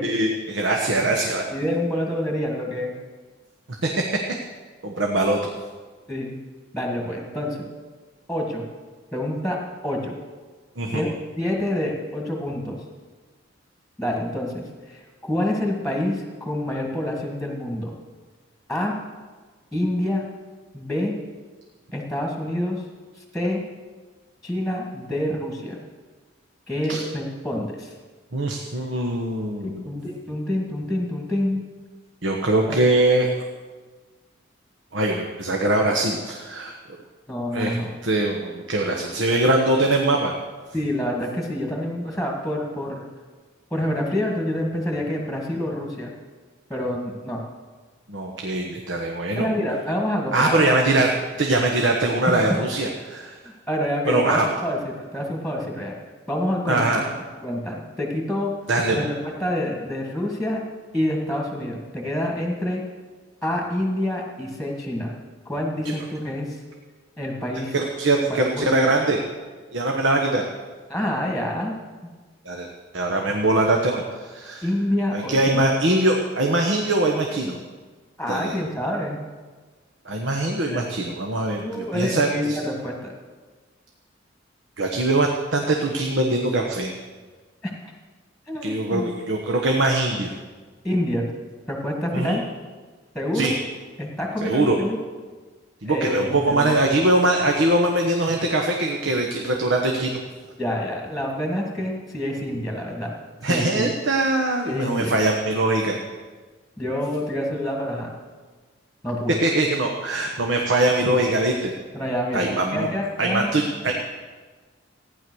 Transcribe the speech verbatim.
Eh, gracias, gracias. Y den un boleto de lotería, lo que. Comprar baloto. Sí, dale pues. Entonces, ocho. Pregunta ocho. Uh-huh. siete de ocho puntos. Dale, entonces. ¿Cuál es el país con mayor población del mundo? A. India. B. Estados Unidos. C. China. D. Rusia. ¿Qué respondes? Yo creo que. Ay, pensaba que era Brasil. No, no, este, no. Que Brasil se ve grandote en el mapa. Sí, la verdad es que sí. Yo también, o sea, por, por, por geografía, yo también pensaría que Brasil o Rusia. Pero no. No, que estaré bueno. Mira, hagamos algo. Ah, pero ya me tiraste, ya me tiraste una de la de Rusia. Ahora ya, pero ah. Te hace un favorcito ya. Vamos a contar. Cuenta. Te quito Dale. La respuesta de, de Rusia y de Estados Unidos. Te queda entre A, India y C, China. ¿Cuál dices tú que es el país? Que Rusia, que Rusia era grande y ahora me la van a quitar. Ah, ya. Dale. Ahora me embolataste. India. Aquí hay más indio, ¿hay más indio o hay más chino? Ah, Dale. ¿Quién sabe? Hay más indio y más chino. Vamos a ver. Uh, esa es la respuesta. Yo aquí veo bastante tuchín vendiendo café. Que yo, creo, yo creo que hay más indio. India. ¿Respuesta final? ¿Seguro? Sí. ¿Estás seguro? Sí, porque eh, veo un poco más. Aquí veo más, aquí veo más vendiendo gente café que, que, que restaurante chino. Ya, ya. La pena es que sí es India, la verdad. Esta. No me falla mi lógica. Yo te voy a celular para. No pude. no, no me falla mi lógica, ¿viste? Pero ya, mira, hay más. Hay más.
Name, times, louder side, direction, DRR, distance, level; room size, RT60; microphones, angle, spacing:
voice 1, 0.0-1.4 3.8-4.2 4.8-5.4 10.8-11.0 26.9-27.0 28.3-29.9 32.2-33.3 34.9-36.7 37.5-37.7 38.0-40.3 48.1-49.5 50.3-51.1 51.4-53.4 54.1-54.5 56.7-57.0 58.7-59.1 67.7-69.2 69.7-70.4 72.4-72.7 72.9-74.7 75.1-77.6 78.3-78.6 80.0-82.6 84.8-86.9 88.6-90.3 92.1-92.4 93.3-93.5 94.4-94.8 95.8-100.2 103.4-106.0 109.4-111.8 112.3-112.9 113.2-113.9, right 2 dB, 75° right, 1 dB, 1.3 m, -22 dB
voice 2, 1.5-2.9 6.1-6.4 6.7-7.7 8.3-8.6 9.1-10.2 10.9-11.1 11.4-12.8 14.0-18.0 18.7-19.0 19.7-20.3 20.7-21.1 21.9-22.8 23.3-23.6 24.4-25.8 26.7-27.9 29.6-31.6 32.7-32.8 37.3-37.9 40.7-43.1 43.7-46.1 46.7-47.4 49.4-50.8 52.3-52.4 53.7-55.9 56.3-57.0 57.4-58.5 58.9-59.1 59.4-60.6 60.9-62.8 63.4-65.1 65.5-66.6 67.2-67.7 68.3-68.7 70.9-71.7 72.0-72.1 74.6-75.6 78.2-79.2 80.6-80.8 81.6-83.1 88.5-89.1 90.8-91.3 91.7-92.4 93.1-93.6 94.0-95.0 95.9-96.8 100.6-103.1 103.5-103.9 104.7-105.2 106.8-108.1 109.0-109.4 111.9-112.4 112.7-113.6, left 1 dB, ahead, 0 dB, 1.8 m, -27 dB
15.0 x 10.0 x 6.3 m, 1.4 s
head